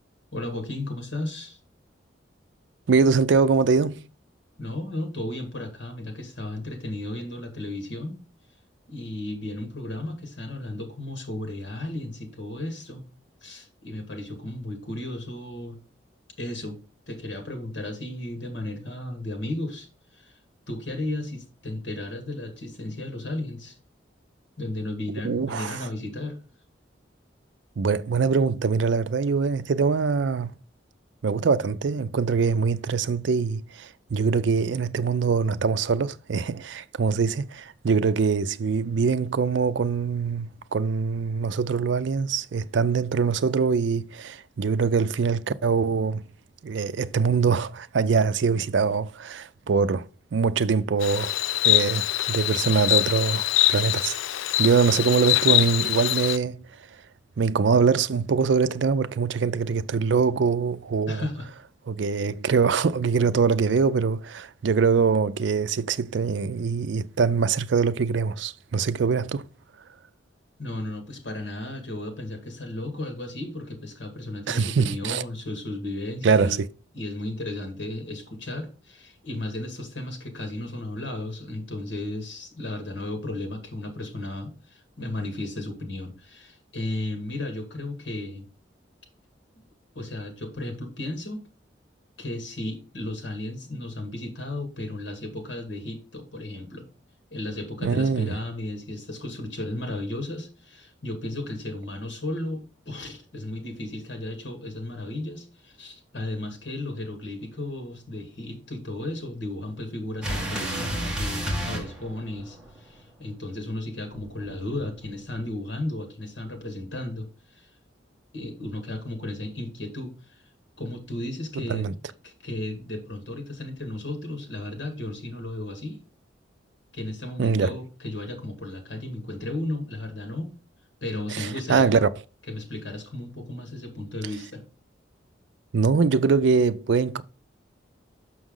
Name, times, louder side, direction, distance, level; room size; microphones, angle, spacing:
voice 1, 0.3-1.6 4.6-8.3 8.9-13.1 13.4-15.8 16.4-16.8 17.1-19.9 20.1-20.4 20.7-23.8 24.6-26.4 61.1-61.5 70.6-76.6 76.9-88.5 90.0-91.4 92.2-96.9 97.3-117.7 118.3-120.4 120.8-122.0 122.2-126.0 126.9-130.6 131.0-132.0 132.5-134.6, left 1 dB, 70° left, 2.0 m, -34 dB
voice 2, 2.9-4.1 25.2-25.8 27.8-30.5 31.2-46.2 46.6-50.1 50.3-51.3 51.6-54.2 54.6-56.6 57.4-61.2 61.9-69.5 74.5-75.2 76.2-76.7 97.8-98.4 121.7-121.9 127.4-127.8 131.3-132.1 135.7-137.2, right 5 dB, 70° right, 0.4 m, -23 dB
Insect, 51.0-56.4, left 16 dB, 90° left, 0.4 m, -24 dB
sound 1, 110.2-112.7 114.1-115.4, right 1 dB, 5° right, 1.6 m, -31 dB
6.2 x 6.2 x 3.7 m
head